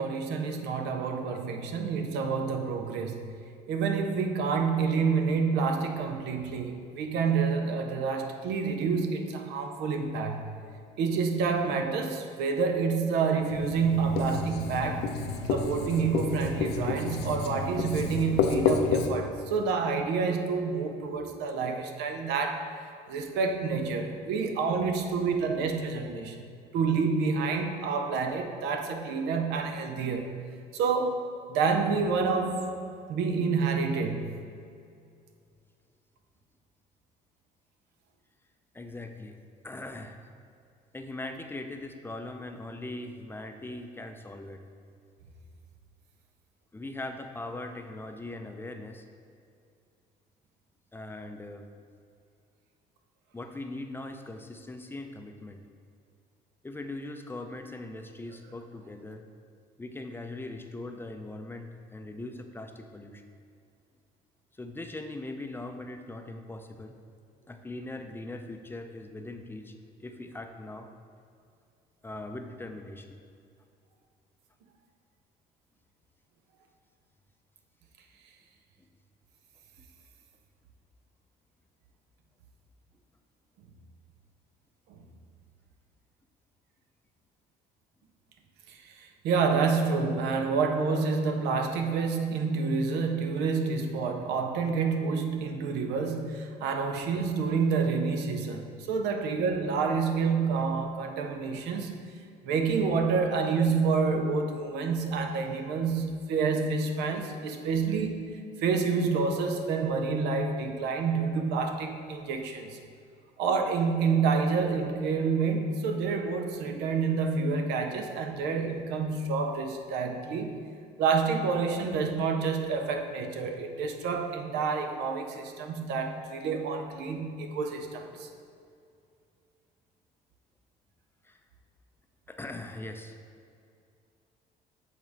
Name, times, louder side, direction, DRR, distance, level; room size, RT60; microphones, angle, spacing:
voice 1, 0.0-3.4 3.7-10.5 11.0-15.1 15.5-26.4 26.7-30.3 30.7-32.7 33.1-34.4 88.7-102.0 102.4-112.8 113.4-120.6 121.0-128.3, right 5 dB, 90° right, 5 dB, 0.7 m, -28 dB
Writing, 13.5-19.1, left 4 dB, 80° left, 0.6 m, -29 dB
voice 2, 38.7-39.3 39.6-40.2 40.9-44.6 46.7-49.1 50.9-51.7 53.3-55.6 56.6-59.2 59.8-63.2 64.5-66.9 67.5-69.7 70.0-70.9 72.0-73.2 78.8-78.9 131.2-131.4 132.3-133.1, left 2 dB, 15° left, 5 dB, 0.4 m, -40 dB
7.6 x 3.6 x 4.5 m, 2.4 s
cardioid pair, 110°, 17 cm